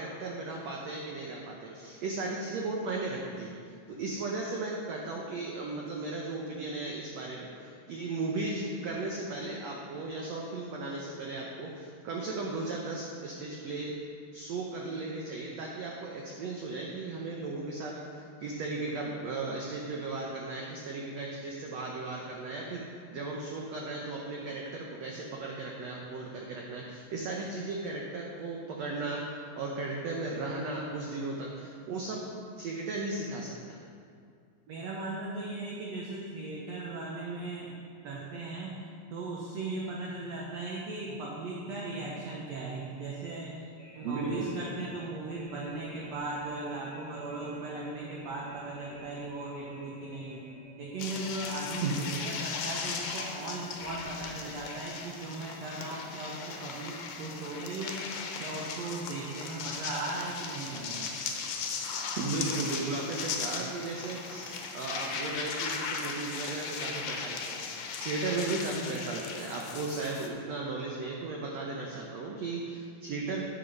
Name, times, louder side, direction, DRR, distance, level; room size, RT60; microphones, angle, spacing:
voice 1, 0.0-3.5 3.9-13.9 14.3-22.8 23.1-29.2 29.6-32.2 32.6-33.8 44.0-44.5 51.8-52.0 62.2-73.4, right 3 dB, 90° right, -1 dB, 1.4 m, -36 dB
voice 2, 34.7-37.7 38.0-38.8 39.1-43.7 43.9-50.4 50.8-58.0 58.4-61.1, right 2 dB, 70° right, -3 dB, 1.6 m, -38 dB
sound 1, 43.8-54.6, left 1 dB, 50° left, 0.5 m, -53 dB
sound 2, 51.0-70.3, left 5 dB, 70° left, 1.9 m, -37 dB
10.0 x 7.5 x 5.4 m, 2.3 s
omnidirectional pair, 4.3 m